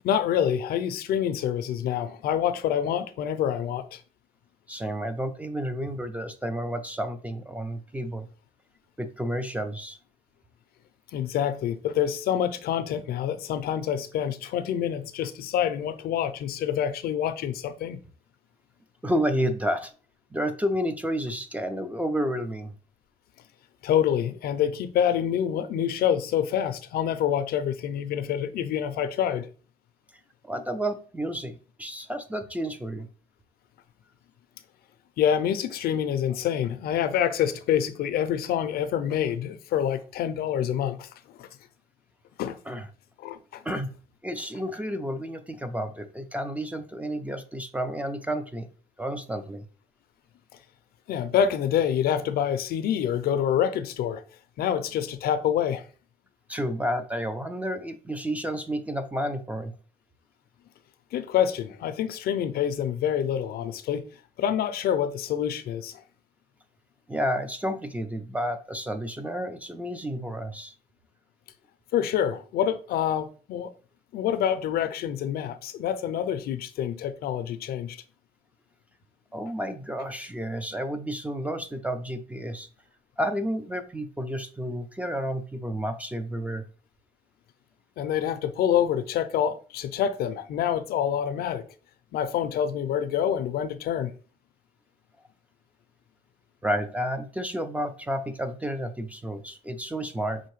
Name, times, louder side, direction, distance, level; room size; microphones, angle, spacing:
voice 1, 0.0-4.0 11.1-18.0 23.8-29.5 35.2-41.1 41.4-41.5 42.4-42.6 43.2-43.6 51.1-54.2 54.6-55.8 61.1-64.0 64.4-66.0 71.9-73.7 74.1-78.0 88.0-91.6 92.1-94.1, left 9 dB, 65° left, 0.5 m, -27 dB
voice 2, 4.7-8.3 9.0-10.0 19.0-19.9 20.3-22.7 30.4-33.1 42.7-42.9 43.6-43.9 44.2-48.7 49.0-49.6 56.5-59.7 67.1-70.7 79.3-82.7 83.2-86.6 96.6-100.4, equal, 10° right, 0.4 m, -31 dB
5.5 x 2.6 x 3.1 m
cardioid pair, 110°, 17 cm